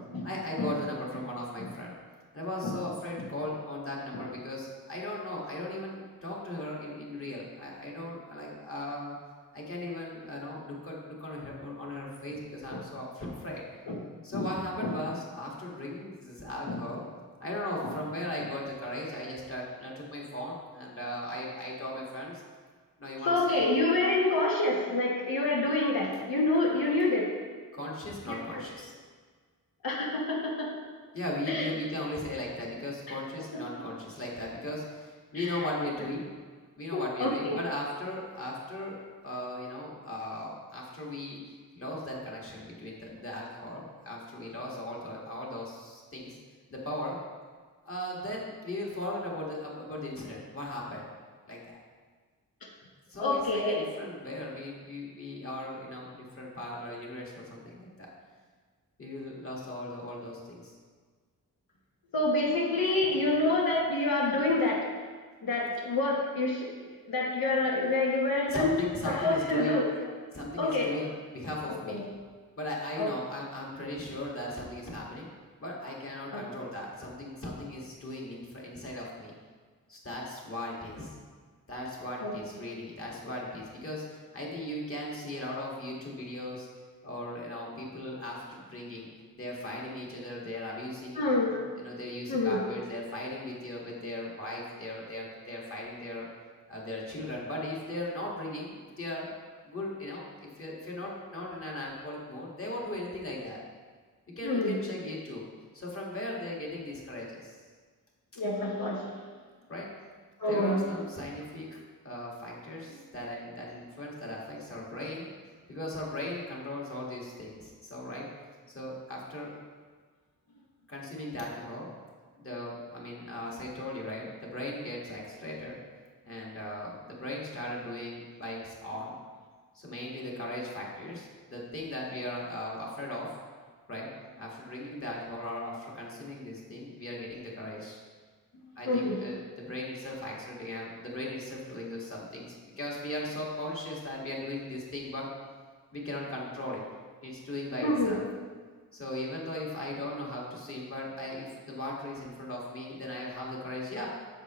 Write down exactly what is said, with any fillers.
I, I got the number from one of my friend. And I was so afraid to call on that number because I don't know. I don't even talk to her in, in real. I, I don't like. Uh, I can't even uh, know look at, look on her on her face because I'm so afraid. So what happened was after drinking this alcohol, I don't know from where I got the courage. I just uh, I took my phone and uh, I I told my friends, "No, you want to So see okay, you were incautious, like you were doing that. You knew you knew that. conscious, not conscious." Yeah, we, we, we can only say like that because conscious, non-conscious, like that because we know what we're doing, we know what we're doing. But Okay. after after uh, you know uh, after we lost that connection between the, the alcohol, after we lost all the all those things, the power, uh, then we will forget about the about the incident, what happened, like that. So it's like a Okay. different where we, we, we are you know different parallel universe or something like that. We will lost all the, all those things. So basically, you know that you are doing that that work you sh- that you are where you weren't something something is supposed to doing, do. something is Okay. doing behalf of me, Okay. but i, I know Okay. I'm, I'm pretty sure that something is happening, but I cannot control Okay. that something something is doing in, fr- inside of me. So that's what it is. That's what it is, Okay. really. That's what it is because I think you can see a lot of YouTube videos, or you know people after drinking, they're fighting each other, they're abusing, Hmm. you know they're using bad Hmm. words, they're fighting with their with their wife, they're they're they're fighting their uh, their children. But if they're not drinking, if they are good, you know if you're, if you're not not in an alcoholic mood, they won't do anything like that. You can you can Hmm. check YouTube. So from where they're getting these courages, Yes, of course. right? There are Oh. some scientific uh, factors that in, that influence, that affects our brain, because our brain controls all these things. So right, so after consuming the alcohol, the I mean, uh, as I told you, right, the brain gets excited, and uh, the brain started doing by its own. So mainly the courage factors, the thing that we are uh, afraid of, right? After drinking the alcohol or after consuming this thing, we are getting the courage. I think Hmm. the, the brain itself accelerating, uh, the brain itself doing those some things because we are so conscious that we are doing this thing, but we cannot control it. It's doing by Hmm. itself. So even though if I don't know how to swim, but I, if the water is in front of me, then I have the courage. Yeah,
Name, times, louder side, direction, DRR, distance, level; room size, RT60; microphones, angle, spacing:
voice 1, 0.2-1.9 2.3-9.1 9.5-13.6 14.2-17.0 17.4-22.4 23.0-23.7 27.7-28.9 31.1-36.3 36.8-39.0 39.2-41.4 41.7-46.4 46.7-47.2 47.8-51.1 51.5-51.8 53.1-58.1 59.0-60.7 68.5-69.8 70.3-72.1 72.6-75.3 75.6-79.4 79.9-81.2 81.7-86.7 87.0-89.1 89.4-91.3 91.8-96.3 96.7-99.3 99.6-103.6 104.4-105.4 105.7-107.6 108.3-108.4 109.7-109.9 110.5-111.8 112.0-115.3 115.7-118.3 118.7-119.7 120.9-121.9 122.4-125.8 126.2-129.2 129.7-133.3 133.9-134.1 134.4-138.0 138.8-145.3 145.9-146.8 147.2-148.2 148.9-154.1, left 1 dB, 40° left, -3 dB, 1.8 m, -38 dB
voice 2, 23.3-27.3 28.3-28.4 29.8-30.7 31.5-31.7 35.3-35.5 36.9-37.6 53.2-53.8 62.1-64.8 65.4-66.7 67.1-68.7 69.0-69.9 70.6-70.9 71.9-72.0 73.0-73.1 76.3-76.4 82.2-82.3 91.2-91.6 92.3-92.6 104.4-104.8 108.4-109.0 110.4-110.8 138.9-139.2 147.8-148.1, left 2 dB, 85° left, -2 dB, 1.1 m, -27 dB
9.8 x 7.1 x 3.0 m, 1.5 s
wide cardioid pair, 140°, 35 cm